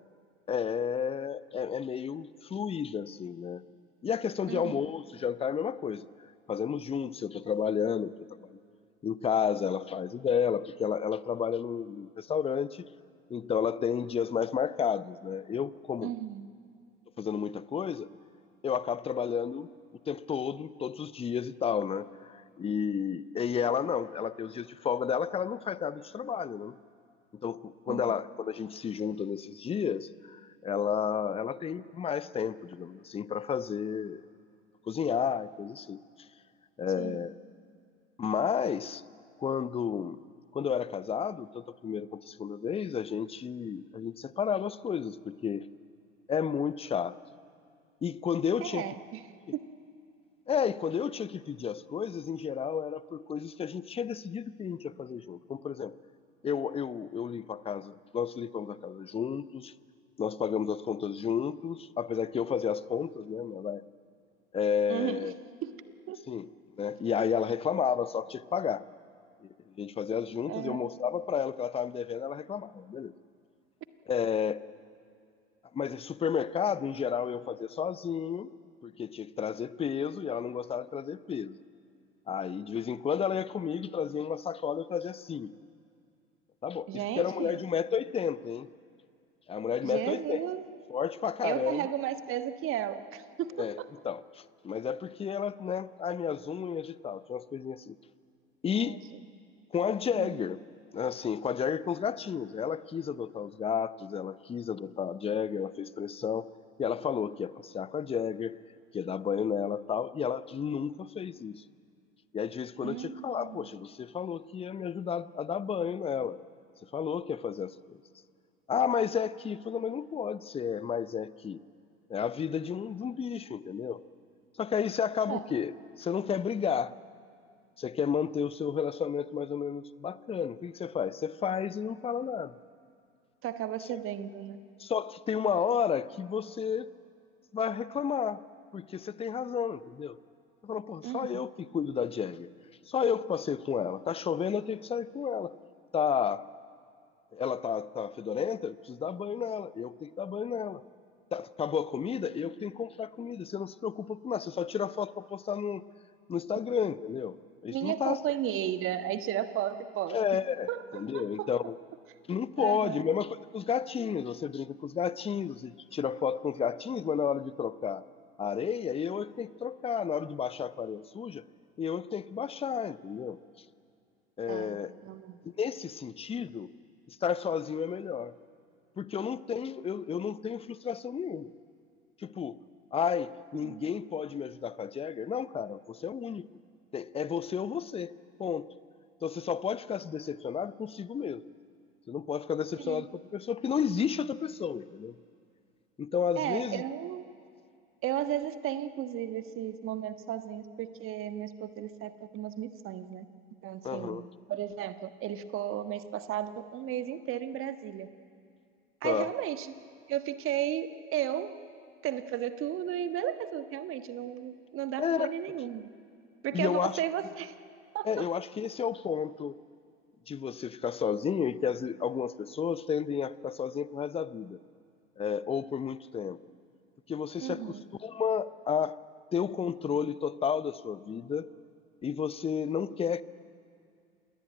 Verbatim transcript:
é, é, é meio fluida, assim, né? E a questão de uhum. almoço, jantar é a mesma coisa. Fazemos juntos, se eu estou trabalhando, eu trabalho em casa, ela faz o dela, porque ela, ela trabalha num restaurante, então ela tem dias mais marcados, né? Eu, como estou uhum. fazendo muita coisa, eu acabo trabalhando o tempo todo, todos os dias e tal, né? E, e ela não, ela tem os dias de folga dela que ela não faz nada de trabalho, né? Então, quando, ela, quando a gente se junta nesses dias, ela, ela tem mais tempo, digamos assim, para fazer, cozinhar e coisa assim. É, mas, quando, quando eu era casado, tanto a primeira quanto a segunda vez, a gente, a gente separava as coisas, porque é muito chato. E quando eu tinha que... É, e quando eu tinha que pedir as coisas, em geral, era por coisas que a gente tinha decidido que a gente ia fazer junto. Como, por exemplo, eu, eu, eu limpo a casa, nós limpamos a casa juntos, nós pagamos as contas juntos, apesar que eu fazia as contas, né, minha vai. É, uhum. Sim, né? E aí ela reclamava, só que tinha que pagar. A gente fazia as juntas uhum. e eu mostrava pra ela que ela estava me devendo, ela reclamava, beleza. É, mas em supermercado, em geral, eu fazia sozinho, porque tinha que trazer peso e ela não gostava de trazer peso. Aí, de vez em quando, ela ia comigo, trazia uma sacola e eu trazia cinco. Tá bom. Gente. Isso porque era uma mulher de um metro e oitenta, hein? É uma mulher de um metro e oitenta. Forte pra caramba. Eu carrego mais peso que ela. É, então. Mas é porque ela, né? Ai, minhas unhas e tal. Tinha umas coisinhas assim. E com a Jagger. Assim, com a Jagger com os gatinhos. Ela quis adotar os gatos, ela quis adotar a Jagger, ela fez pressão. E ela falou que ia passear com a Jagger, que ia dar banho nela e tal. E ela nunca fez isso. E aí, de vez em quando, eu tinha que falar, poxa, você falou que ia me ajudar a dar banho nela. Você falou que ia fazer as coisas. Ah, mas é que... Eu falei, mas não pode ser, mas é que... É a vida de um, de um bicho, entendeu? Só que aí você acaba o quê? Você não quer brigar. Você quer manter o seu relacionamento mais ou menos bacana. O que, que você faz? Você faz e não fala nada. Você acaba cedendo, né? Só que tem uma hora que você vai reclamar. Porque você tem razão, entendeu? Você fala, pô, só uhum. eu que cuido da Jagger. Só eu que passei com ela. Tá chovendo, eu tenho que sair com ela. Tá... Ela tá, tá fedorenta, eu preciso dar banho nela. Eu que tenho que dar banho nela. Tá, acabou a comida, eu que tenho que comprar comida. Você não se preocupa com nada. Você só tira foto pra postar no, no Instagram, entendeu? Isso Minha tá... companheira. Aí tira foto e posta. É, entendeu? Então, não pode. Mesma coisa com os gatinhos. Você brinca com os gatinhos, você tira foto com os gatinhos, mas na hora de trocar a areia, eu é que tenho que trocar. Na hora de baixar com a areia suja, eu é que tenho que baixar, entendeu? É, nesse sentido, estar sozinho é melhor. Porque eu não tenho, eu, eu não tenho frustração nenhuma. Tipo, ai, ninguém pode me ajudar com a Jagger. Não, cara, você é o único. É você ou você, ponto. Então você só pode ficar decepcionado consigo mesmo. Você não pode ficar decepcionado com outra pessoa, porque não existe outra pessoa, entendeu? Então, às é, vezes... Eu, eu, às vezes, tenho, inclusive, esses momentos sozinhos, porque meu esposo, ele sai para algumas missões, né? Então, assim, uhum. por exemplo, ele ficou, mês passado, um mês inteiro em Brasília. Aí, ah. realmente, eu fiquei, eu, tendo que fazer tudo, e beleza, realmente, não, não dá é. fone nenhum. Porque eu, eu não sei você. É, eu acho que esse é o ponto de você ficar sozinho, e que as, algumas pessoas tendem a ficar sozinha pro resto da vida. É, ou por muito tempo. Porque você uhum. se acostuma a ter o controle total da sua vida, e você não quer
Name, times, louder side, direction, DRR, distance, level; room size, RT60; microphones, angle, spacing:
voice 1, 0.5-3.6 4.0-6.1 6.5-8.1 8.4-8.6 9.0-12.9 13.3-16.1 17.2-18.1 18.6-19.7 20.1-26.8 27.3-34.2 34.9-36.0 36.8-37.3 38.2-39.0 39.4-40.2 40.5-45.7 46.3-47.2 48.0-48.9 50.5-55.9 56.4-59.7 60.2-63.8 64.5-65.3 66.3-66.5 66.8-68.8 69.4-73.1 74.1-74.6 75.7-78.5 78.8-81.6 82.3-85.5 86.6-88.7 89.5-90.5 90.9-91.9 93.6-93.8 94.0-98.0 98.6-99.0 99.7-100.6 100.9-106.5 106.8-108.6 108.9-111.6 112.3-116.4 116.9-118.0 118.7-121.6 122.1-124.0 124.6-126.9 127.8-132.5 133.9-134.0 134.8-136.9 137.5-138.4 138.7-140.2 140.6-142.5 142.9-145.5 145.9-146.4 147.3-150.8 151.3-155.8 156.3-157.4 157.6-158.2 160.1-160.7 160.9-161.8 162.3-168.0 168.4-171.4 171.8-173.4 174.4-174.9 175.4-176.7 177.1-178.3 179.0-181.5 182.2-182.6 182.9-186.5 186.9-188.1 188.4-188.7 189.2-191.4 192.1-195.2 196.0-196.8 203.8-204.2 209.0-209.3 215.0-215.3 216.5-217.0 218.0-219.6 220.3-224.6 225.2-226.4 227.1-229.0 229.3-231.5 232.0-233.2, left 7 dB, 15° left, 18 dB, 0.6 m, -32 dB
voice 2, 4.5-4.8 16.0-16.5 27.9-28.1 37.0-37.2 48.6-49.2 49.5-49.6 64.9-65.2 65.6-65.7 66.1-66.2 70.5-70.9 86.9-87.6 89.8-90.6 91.4-93.9 98.8-99.2 100.1-100.4 112.8-113.7 125.3-125.4 133.4-134.6 141.0-141.4 157.7-160.2 160.7-161.5 162.6-163.0 174.5-175.4 183.6-183.8 192.8-193.1 196.4-197.3 198.0-203.3 203.6-208.1 209.0-209.8 210.1-211.5 212.0-215.9 216.4-217.5 217.9-218.2 227.4-227.8, right 11 dB, 40° right, 11 dB, 1.4 m, -34 dB
27.0 x 19.5 x 9.0 m, 2.3 s
figure-of-eight pair, 75°, 33 cm